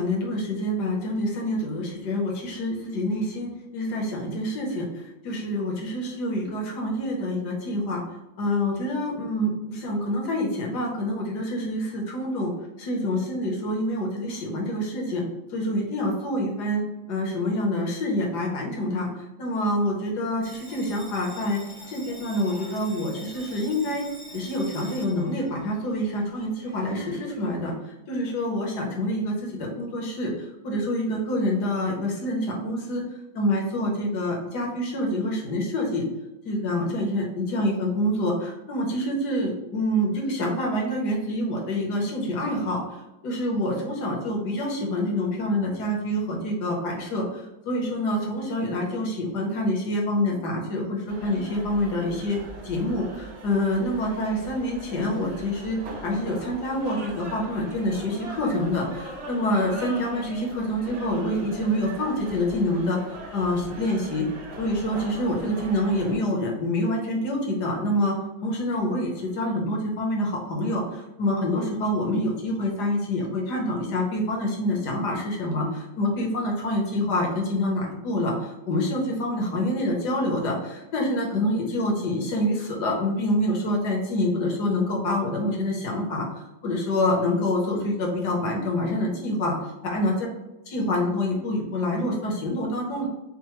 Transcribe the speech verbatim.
两年多的时间吧，将近三年左右的时间，我其实自己内心一直在想一件事情，就是我其实是有一个创业的一个计划。嗯，我觉得，嗯，像可能在以前吧，可能我觉得这是一次冲动，是一种心理说，因为我自己喜欢这个事情，所以说一定要做一番呃什么样的事业来完成它。那么我觉得，其实这个想法在现阶段呢，我觉得我其实是应该也是有条件、有能力把它作为一项创业计划来实施出来的。就是说，我想成立一个自己的工作室，或者说一个个人的一个私人的小公司，那么来做这个家居设计和室内设计。这个这样一份这样一份工作，那么其实这嗯这个想法吧，应该源自于我的一个兴趣爱好，就是我从小就比较喜欢这种漂亮的家居和这个摆设，所以说呢，从小以来就喜欢看这些方面的杂志，或者说看这些方面的一些节目。嗯，那么在三年前，我其实还是有参加过这个画图软件的学习课程的。那么参加完学习课程之后，我也一直没有放弃这个技能的呃练习，所以说其实我这个技能也没有人没有完全丢弃的。那么同时呢，我也是交了很多这方面的好朋友。那么很多时候我们有机会在一起，也会探讨一下对方的新的想法是什么，那么对方的创业计划已经进行到哪一步了，我们是有这方面的行业内的交流的。但是呢，可能也就仅限于此了，嗯，并没有说再进一步的说能够把我的目前的想法，或者说能够做出一个比较完整完善的计划，来按照这计划能够一步一步来落实到行动当中。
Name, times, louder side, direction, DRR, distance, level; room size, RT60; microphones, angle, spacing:
voice 1, 0.0-8.0 8.4-12.5 12.8-15.2 15.5-16.8 17.1-19.1 19.4-21.6 21.9-24.0 24.3-27.7 28.1-33.0 33.3-36.0 36.4-42.8 43.2-63.0 63.3-64.3 64.6-68.2 68.4-86.2 86.6-89.6 89.8-90.3 90.7-93.1, left 1 dB, 65° left, -2 dB, 1.4 m, -26 dB
Bell, 20.4-27.4, equal, 25° right, 0.5 m, -45 dB
sound 1, 51.1-66.2, right 1 dB, 80° right, 0.5 m, -40 dB
5.4 x 2.1 x 2.9 m, 1.0 s
omnidirectional pair, 2.0 m